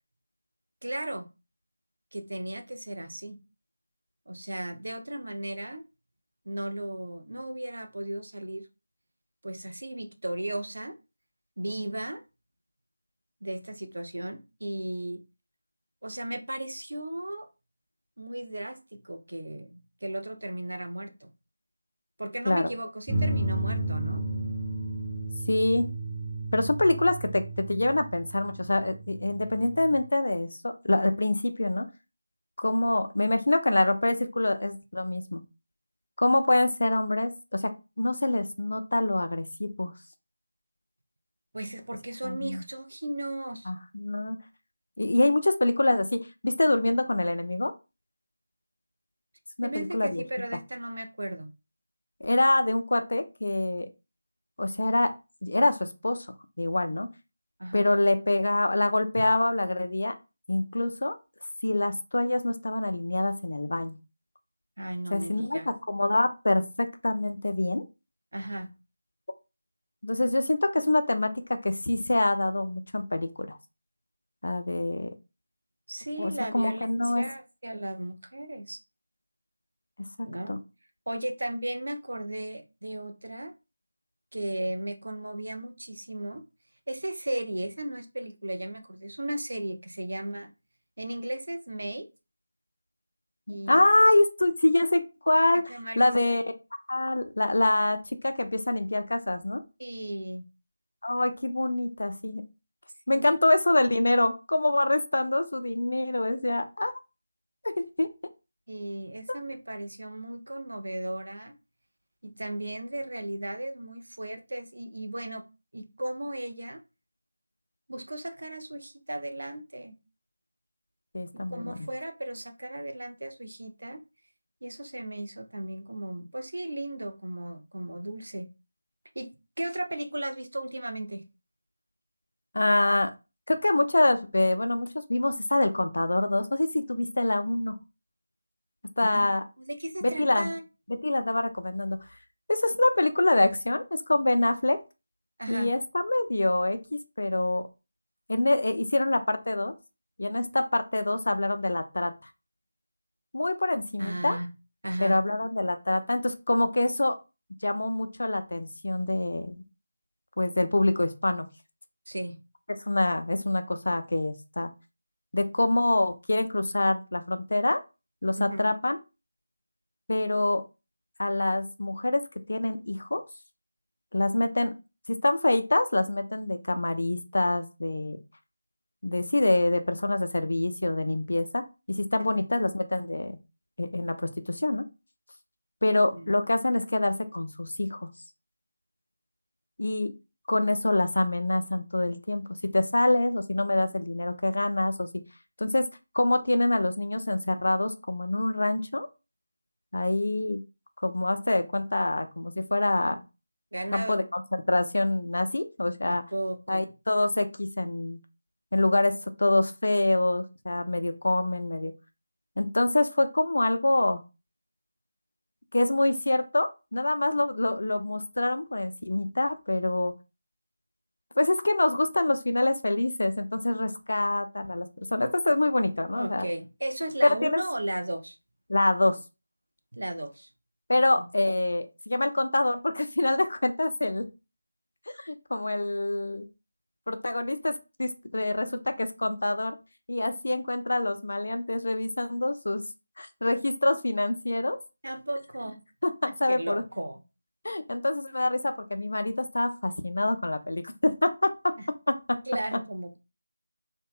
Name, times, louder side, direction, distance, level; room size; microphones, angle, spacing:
voice 1, 0.8-1.3 2.1-3.4 4.3-5.8 6.5-8.7 9.4-11.0 11.6-12.2 13.4-15.2 16.0-17.5 18.2-21.3 22.2-24.2 41.5-43.7 49.6-51.5 57.6-57.9 59.2-59.3 64.8-65.7 68.3-68.7 75.9-76.9 77.1-78.8 80.3-80.6 81.1-83.5 84.3-86.4 86.9-90.5 91.0-92.1 93.5-94.0 95.5-96.4 99.8-100.5 103.1-103.3 108.7-111.5 112.2-115.4 115.7-116.8 117.9-120.0 121.3-124.0 124.6-128.5 129.2-129.3 129.6-131.2 139.0-139.2 139.6-140.6 145.4-145.7 154.0-154.5 154.8-155.2 162.1-162.4 168.4-168.7 182.3-182.5 186.1-186.4 203.7-204.2 206.1-206.9 226.1-228.4 229.9-230.5 230.9-231.3 245.0-245.8 246.3-247.2 251.8-251.9 252.5-253.2, right 1 dB, 70° right, 0.5 m, -35 dB
sound 1, 23.1-30.0, right 2 dB, 5° right, 0.6 m, -33 dB
voice 2, 25.5-25.9 26.5-31.9 32.6-35.4 36.2-37.7 38.0-39.9 42.2-42.6 43.7-44.4 45.0-47.7 49.6-50.2 52.2-53.9 54.6-55.1 55.4-56.3 56.6-57.1 57.7-60.1 60.5-61.1 61.6-63.9 65.1-65.6 65.9-67.8 70.0-71.3 71.6-73.6 74.4-75.1 76.2-77.2 80.2-80.6 93.5-95.6 96.0-96.4 96.9-98.0 98.2-99.6 101.0-102.4 103.1-107.0 107.8-108.1 121.1-121.9 132.5-133.1 133.5-137.8 139.0-139.4 140.0-140.5 140.9-142.0 142.5-144.8 145.5-147.6 148.3-149.7 150.2-152.1 153.3-154.4 155.0-157.2 157.6-159.6 160.4-161.5 162.9-164.7 165.3-167.8 168.2-169.0 170.1-170.6 171.2-173.2 174.1-174.7 175.1-178.2 179.0-181.6 181.9-183.4 183.8-184.8 185.8-188.1 189.8-190.1 190.5-195.2 195.6-195.9 196.1-199.1 199.9-200.6 201.0-203.2 203.9-204.4 204.7-206.2 206.7-208.2 208.7-211.9 212.6-214.2 215.7-220.1 221.4-226.5 227.4-227.6 228.7-229.2 230.9-234.2 235.2-236.5 237.1-239.7 240.1-242.8 243.2-244.8 246.0-246.8 247.6-251.5 252.1-252.2, left 2 dB, 60° left, 0.4 m, -25 dB
2.6 x 2.1 x 2.3 m
figure-of-eight pair, 165°, 0 cm